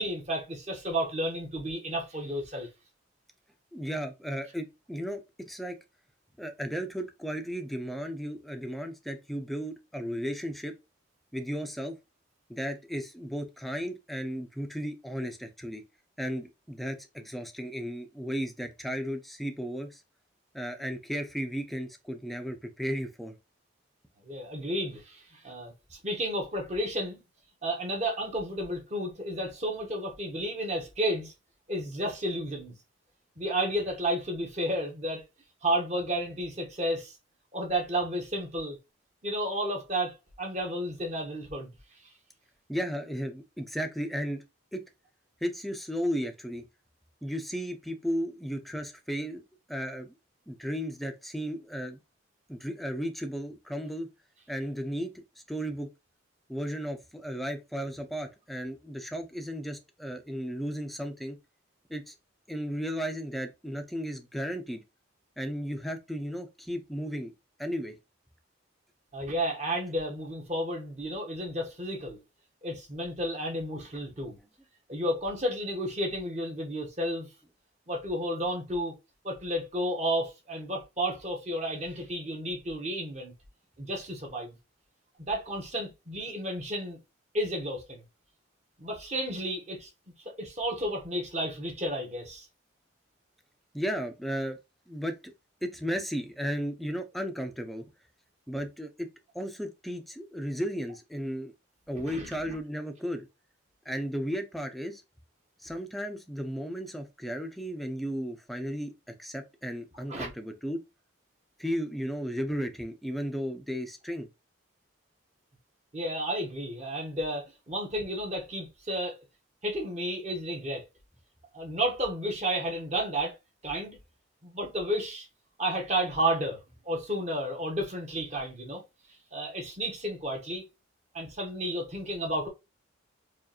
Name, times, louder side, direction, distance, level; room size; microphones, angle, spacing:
voice 1, 0.0-2.7 24.2-27.2 27.6-31.3 31.7-32.7 33.4-35.2 35.6-37.2 37.5-38.8 39.2-41.7 69.1-72.2 72.6-74.4 74.9-77.3 77.9-78.9 79.2-83.3 83.8-84.6 85.3-87.0 87.3-88.0 88.8-89.9 90.2-92.5 102.1-102.6 110.1-110.3 115.9-119.2 119.6-120.8 121.5-123.3 123.6-124.0 124.4-125.3 125.6-128.8 129.3-130.6 131.1-132.5, right 1 dB, 35° right, 1.1 m, -32 dB
voice 2, 3.7-5.8 6.4-10.8 11.3-12.0 12.5-15.8 16.2-20.0 20.5-23.3 42.7-44.4 44.7-44.8 45.4-46.6 47.2-49.4 49.7-50.2 50.5-52.0 52.5-54.1 54.5-55.2 55.5-55.9 56.5-61.4 61.9-62.1 62.5-64.8 65.4-67.3 67.6-68.0 74.1-74.5 93.7-94.6 94.9-95.3 95.6-97.8 98.5-99.1 99.3-101.5 101.9-103.3 103.9-105.0 105.6-108.9 109.2-110.8 111.6-114.3, equal, ahead, 0.4 m, -34 dB
4.6 x 2.4 x 2.8 m
head